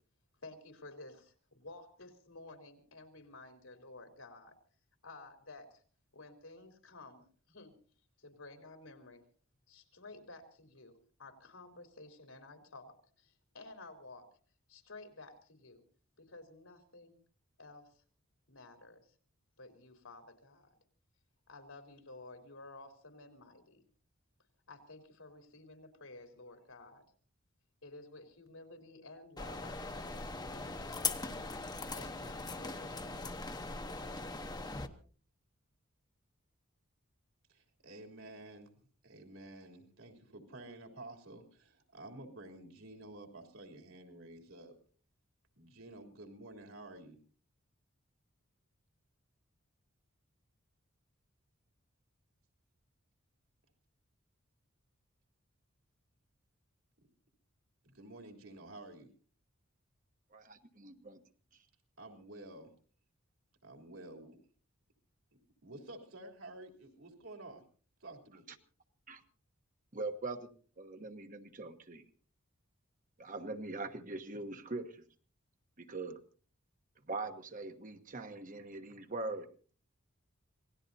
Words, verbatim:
Thank you for this walk this morning and reminder, Lord God, uh, that when things come to bring our memory straight back to you, our conversation and our talk and our walk straight back to you, because nothing else matters but you, Father God. I love you, Lord. You are awesome and mighty. I thank you for receiving the prayers, Lord God. It is with humility and love. Amen. Amen. Thank you for praying, Apostle. I'm going to bring Gino up. I saw your hand raised up. Gino, good morning. How are you? Good morning, Gino. How are you? Right. How you doing, brother? I'm well. I'm well. What's up, sir? How are you? What's going on? Talk to me. Well, brother, uh, let me let me talk to you. I, let me. I could just use scriptures because the Bible says if we change any of these words,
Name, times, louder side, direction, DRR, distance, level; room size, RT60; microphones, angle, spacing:
voice 1, 0.4-4.6 5.0-5.8 6.1-7.8 8.2-9.2 9.7-10.9 11.2-14.3 14.7-15.8 16.2-17.2 17.6-18.0 18.5-19.2 19.6-20.7 21.5-23.8 24.7-27.0 27.8-30.2 30.5-33.6, left 2 dB, 80° left, 5 dB, 3.5 m, -53 dB
sound 1, 29.4-34.9, left 3 dB, 20° left, 1.0 m, -40 dB
voice 2, 37.5-44.8 45.6-47.2 57.8-59.1 62.0-62.7 63.6-64.4 65.6-67.6 68.0-68.5, right 2 dB, 70° right, 4 dB, 3.5 m, -51 dB
voice 3, 60.3-61.2 69.1-69.2 69.9-70.5 70.8-72.0 73.2-75.0 75.8-76.2 77.1-79.4, right 3 dB, 40° right, 7 dB, 1.2 m, -42 dB
27.0 x 18.5 x 2.8 m, 0.42 s
head